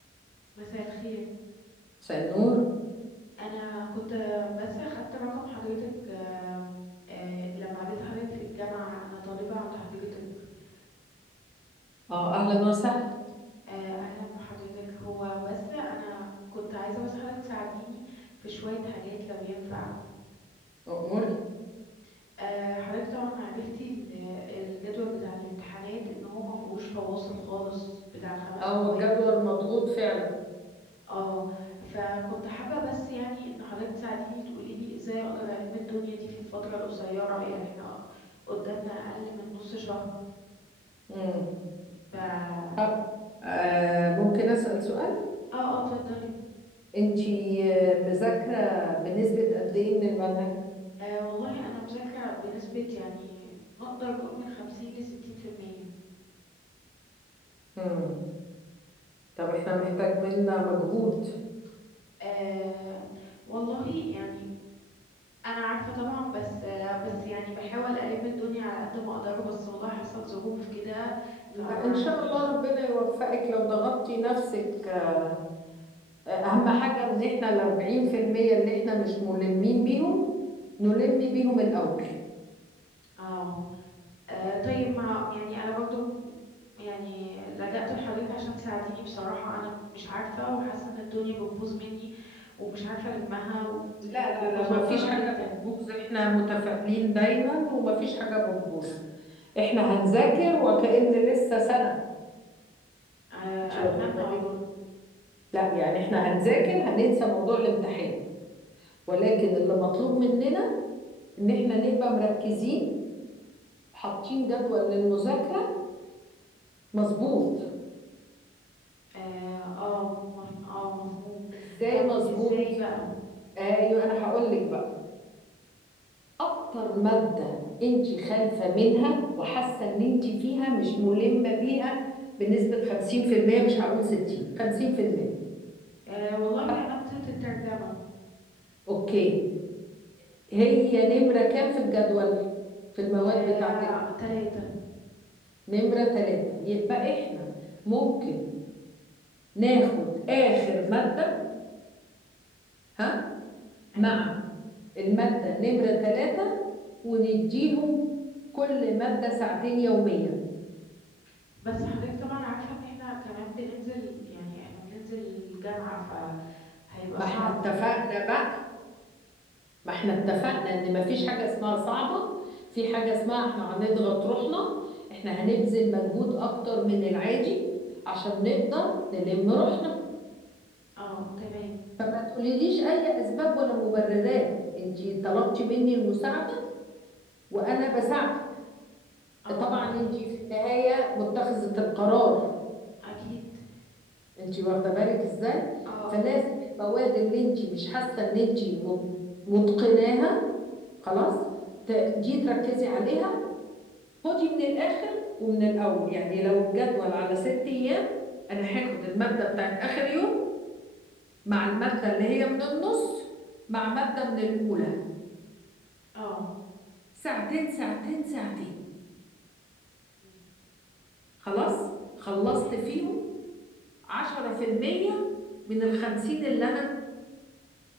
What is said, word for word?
مساء الخير. مساء النور. أنا كنت بس خدت رقم حضرتك آه، آه، لما قابلت حضرتك في الجامعة. أنا طالبة عند حضرتك. اه اهلا وسهلا. آه، أهلا بحضرتك. هو بس أنا كنت عايزة بس حضرتك تساعديني في شوية حاجات لو ينفع. اموري. آه، حضرتك طبعا عرفتي إن الجدول بتاع الامتحانات إن هو مفهوش فواصل خالص بتاع الخمس اه مواد الجدول مضغوط فعلا. اه فكنت حابة بس يعني ان حضرتك تساعديني تقولي لي ازاي اقدر الم الدنيا دي في الفترة القصيرة. يعني احنا قدامنا اقل من نص شهر. امم ف طب آه ممكن اسال سؤال؟ اه اه اتفضلي. انتي آه، مذاكره بنسبه قد ايه من المنهج؟ آه والله انا مذاكرة بنسبة يعني نقدر نقول من خمسين لستين في المية. امم طب احنا محتاج منا مجهود. آه والله يعني انا عارفة طبعا، بس آه بس يعني بحاول الم الدنيا على قد ما اقدر، بس والله حصل ظروف كده لا ان فما شاء الله عرفتش. ربنا يوفقك لو ضغطتي نفسك. آه، اهم حاجه ان احنا ال أربعين في المية اللي احنا مش ملمين بيهم نلم بيهم الاول. اه آه، طيب ما يعني انا برضو يعني لجأت لحضرتك عشان تساعديني. بصراحة انا مش عارفة وحاسة ان الدنيا بتبوظ مني ومش عارفة المها و... لا لا لا مفيش ومتوترة حاجة جدا. بتبوظ، احنا متفائلين دايما ومفيش حاجة بتبوظ. احنا هنذاكر وكأن لسه سنة. آه، انت واخدة اتمنى بالك؟ والله. لا يعني احنا هنذاكر هننسى موضوع الامتحان، ولكن اللي مطلوب مننا ان احنا نبقى مركزين حاطين جدول للمذاكرة مظبوط. اه اه مف- آه، مفهوم. ازاي طب مظبوط؟ ازاي بقى؟ ايوه انا هقول لك بقى. اكتر مادة انت خايفة منها وحاسة ان انت فيها مش ملمة بيها بنسبة خمسين في المية، مش هقول ستين، خمسين في المية. آه والله هي مادة الترجمة. اوكي، هي نمرة كام في الجدول في المواد بتاعتك؟ آه، تلاتة. نمرة تلاتة. يبقى احنا ممكن ناخد اخر مادة ها مع المادة نمرة تلاتة ونديهم كل مادة ساعتين يوميا. بس حضرتك طبعا عارفة ان احنا كمان بننزل، يعني احنا بننزل الجامعة فهيبقى ما احنا صعب. اتفقنا بقى، ما احنا اتفقنا ان مفيش حاجة اسمها صعبة، في حاجة اسمها احنا هنضغط روحنا، احنا هنبذل مجهود اكتر من العادي عشان نقدر نلم روحنا. اه تمام. فما تقوليليش اي اسباب ولا مبررات، انتي طلبتي مني المساعدة وانا بساعدك. اه طبعا انتي في النهاية متخذة القرار، اكيد. انتي واخدة بالك ازاي؟ اه فلازم المواد اللي انتي مش حاسة ان انتي متقناها خلاص ت- دي تركزي عليها. خدي من الاخر ومن الاول، يعني لو الجدول على ست ايام انا هاخد المادة بتاعت اخر يوم مع المادة اللي هي من النص مع مادة من الاولى، اه ساعتين ساعتين ساعتين خلاص خلصت فيهم عشرة في المية من الخمسين اللي انا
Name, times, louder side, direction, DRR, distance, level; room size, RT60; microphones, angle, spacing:
voice 1, 0.5-1.2 3.4-6.8 7.1-10.2 13.7-19.9 22.0-22.1 22.4-29.0 31.1-40.1 42.1-42.8 45.5-46.3 51.0-55.9 62.2-64.5 65.4-72.5 83.2-83.6 84.3-86.4 86.8-93.8 94.1-95.6 103.3-104.6 119.1-123.1 136.1-137.9 143.3-144.7 153.9-154.2 161.6-167.5 181.0-181.8 189.4-190.1 193.0-193.4 195.9-196.1 216.1-216.5 220.2-220.4 222.4-222.8, equal, 65° left, -4 dB, 0.9 m, -35 dB
voice 2, 2.0-2.6 12.1-13.0 20.9-21.3 28.6-30.3 41.1-41.5 42.8-42.9 43.4-45.2 46.9-50.6 57.8-58.2 59.4-61.3 71.5-75.4 76.3-80.2 80.8-82.1 94.1-95.1 95.6-99.0 99.6-102.0 103.7-103.9 104.3-104.4 105.5-108.2 109.1-110.7 111.4-112.9 113.9-115.7 116.9-117.7 121.7-122.5 123.6-124.8 126.4-132.0 132.4-135.3 138.9-139.4 140.5-142.4 143.0-143.9 145.7-147.5 147.8-148.5 149.5-151.4 153.0-153.2 154.0-154.3 155.0-156.5 157.0-158.0 158.5-160.4 167.2-168.6 169.8-172.3 172.7-174.7 175.1-177.6 178.1-180.0 182.0-184.5 184.8-186.6 187.5-188.4 189.6-192.4 194.4-195.7 196.1-196.4 196.8-199.0 199.5-200.4 201.0-201.4 201.9-203.4 204.2-208.1 208.5-210.4 211.5-213.2 213.7-214.9 217.2-218.7 221.4-221.8 222.2-223.2 224.1-225.2 225.7-226.9, equal, ahead, -5 dB, 0.4 m, -26 dB
2.3 x 2.0 x 3.3 m, 1.3 s
head